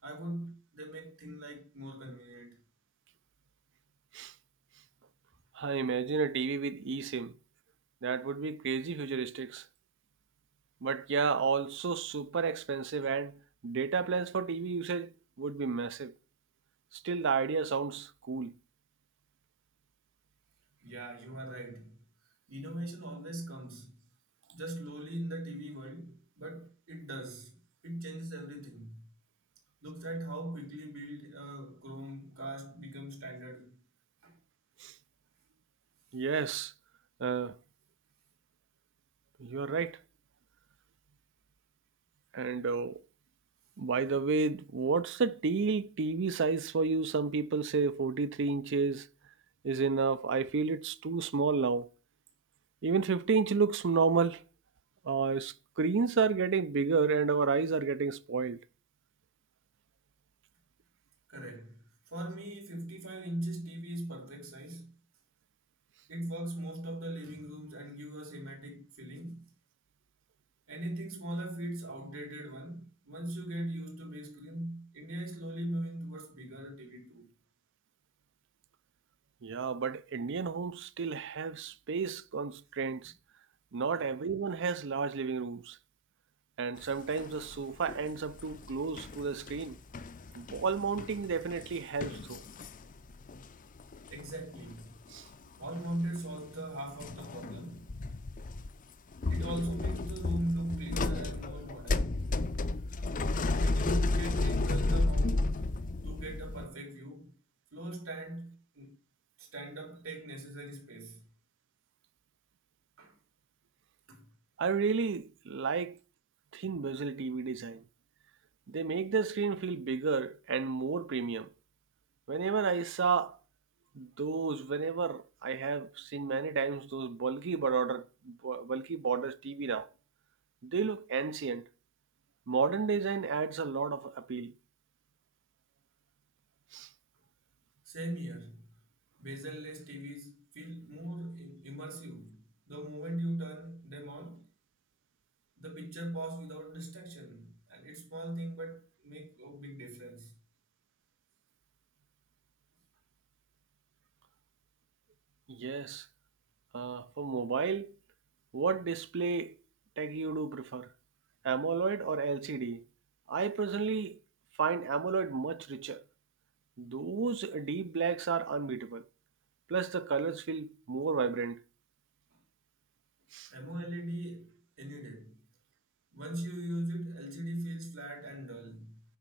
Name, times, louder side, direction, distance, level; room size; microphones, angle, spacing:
voice 1, 0.0-2.6 20.8-22.0 22.5-24.0 24.5-27.6 27.8-29.1 29.8-33.8 34.2-34.4 61.3-64.9 66.1-69.4 70.7-77.3 83.9-84.1 94.1-95.0 95.6-97.8 99.3-102.3 103.6-105.8 106.0-107.4 107.7-108.9 109.4-111.2 113.0-113.2 114.1-114.3 137.9-138.7 139.2-144.4 145.6-150.3 172.3-172.4 173.5-175.4 176.1-179.0, right 1 dB, 85° right, 3.3 m, -40 dB
voice 2, 5.5-7.3 8.0-9.7 10.8-13.4 13.6-15.1 15.4-16.1 16.9-18.5 34.8-34.9 36.1-36.7 37.2-37.6 39.4-40.0 42.3-43.0 43.8-49.1 49.6-51.9 52.8-54.4 55.0-58.6 79.4-83.1 83.7-85.8 86.6-89.8 90.3-92.4 95.1-95.2 114.6-116.0 116.5-117.8 118.7-121.5 122.3-123.4 123.9-129.9 130.6-131.6 132.5-134.5 136.7-136.9 155.5-156.1 156.7-157.9 158.5-159.5 160.0-160.9 161.4-162.8 163.3-164.2 164.6-166.0 166.8-169.0 169.7-171.6 173.3-173.5, right 5 dB, 60° right, 0.5 m, -31 dB
sound 1, 86.9-87.6 87.9-93.5 93.8-94.9 95.1-95.4 95.7-96.4 96.9-98.7 99.1-106.7, left 2 dB, 40° left, 0.6 m, -33 dB
9.1 x 4.2 x 6.3 m
head